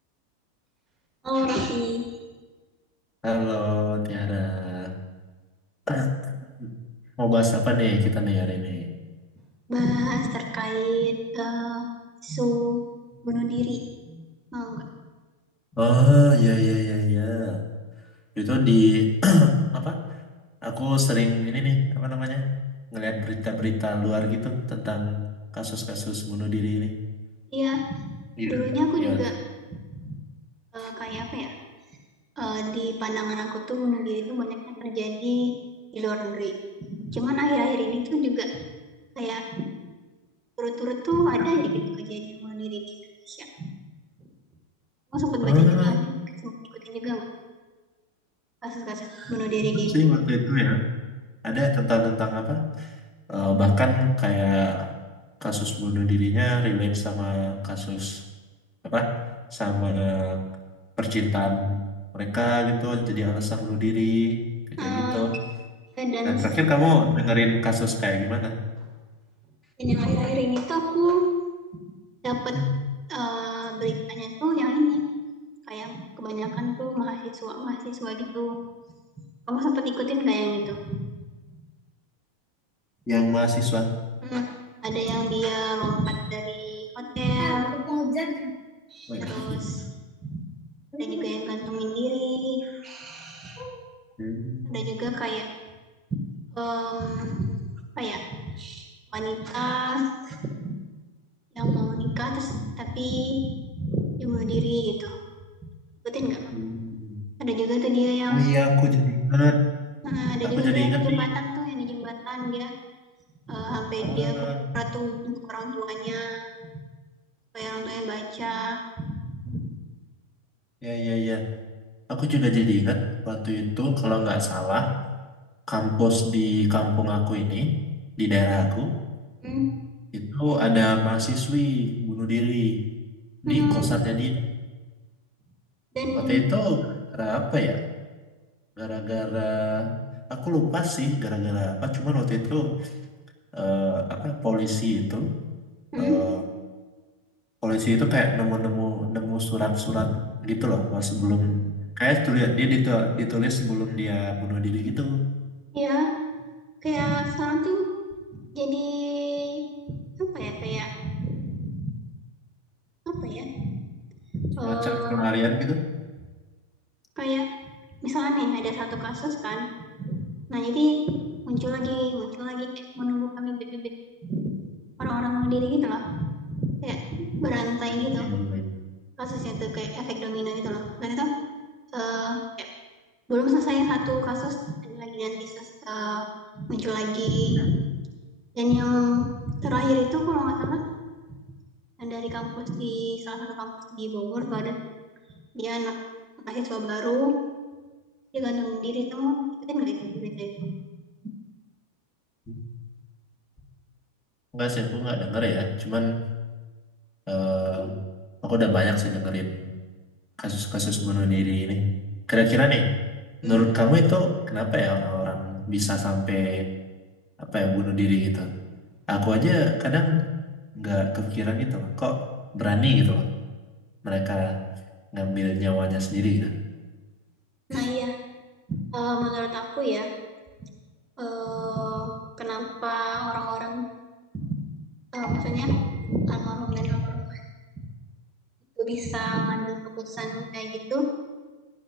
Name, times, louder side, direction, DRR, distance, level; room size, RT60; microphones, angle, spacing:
voice 1, 1.2-2.1 9.7-11.9 12.2-12.8 13.2-13.8 14.1-14.3 14.5-14.8 27.5-28.2 28.4-29.3 29.9-30.1 30.7-31.5 32.4-35.5 35.9-36.5 36.8-38.6 39.2-39.6 40.6-43.0 43.3-43.7 45.1-46.2 46.4-46.5 46.8-47.2 48.6-50.1 64.8-65.3 66.0-66.5 69.8-71.3 72.2-72.6 73.1-75.0 75.7-78.6 79.5-81.0 84.2-84.5 84.8-87.8 88.9-89.8 90.2-90.5 91.0-93.7 94.7-95.5 96.1-96.2 96.6-97.6 98.0-98.8 99.1-100.7 101.5-105.2 106.0-106.6 107.4-108.5 110.0-112.7 113.5-114.4 114.7-116.5 117.5-119.7 129.4-129.8 133.5-133.9 135.9-136.4 145.9-146.2 149.9-150.0 155.7-156.2 156.8-157.9 158.5-161.9 163.1-163.7 164.3-165.2 167.2-167.5 168.0-169.7 170.0-171.0 171.4-172.7 172.9-173.9 174.2-174.5 175.0-178.3 179.2-181.3 181.9-182.7 183.3-186.3 186.5-187.8 188.5-190.9 192.0-194.8 195.5-196.0 196.4-197.4 198.3-200.7 213.4-213.6 227.7-228.2 228.7-230.1 230.6-230.7 231.2-232.1 232.4-233.9 234.3-234.6 235.1-237.4 238.8-241.0, equal, 20° right, 3 dB, 1.5 m, -28 dB
voice 2, 3.2-4.9 5.9-6.1 6.6-6.7 7.2-8.9 15.8-17.6 18.4-20.0 20.6-22.5 22.9-25.2 25.5-26.9 28.4-28.6 29.0-29.2 45.4-46.0 49.6-50.9 51.4-52.9 53.3-54.9 55.4-58.2 58.8-59.1 59.5-60.4 61.0-61.8 62.1-64.4 64.8-65.3 66.2-68.6 72.5-72.7 83.1-83.9 87.4-88.5 89.1-89.4 90.9-91.4 91.7-91.8 93.6-93.8 94.2-94.8 106.5-107.2 108.3-109.6 110.4-111.3 114.0-114.6 120.8-121.5 122.1-123.0 123.3-124.9 125.7-127.7 128.2-128.9 130.1-132.8 133.4-134.3 136.2-136.8 137.1-137.8 138.8-140.0 140.3-142.9 143.5-145.3 146.0-146.4 147.6-150.1 150.4-155.2 164.6-165.8 177.9-178.8 187.6-187.7 202.5-202.6 204.5-206.2 207.3-208.0 208.4-209.7 210.4-211.9 212.3-212.9 213.4-216.7 217.4-218.5 219.1-220.3 220.7-222.2 222.5-223.3 224.0-224.6 225.1-226.6 227.7-227.9, left 2 dB, 15° left, 0 dB, 2.0 m, -24 dB
17.0 x 11.0 x 2.8 m, 1.3 s
figure-of-eight pair, 90°, 0 cm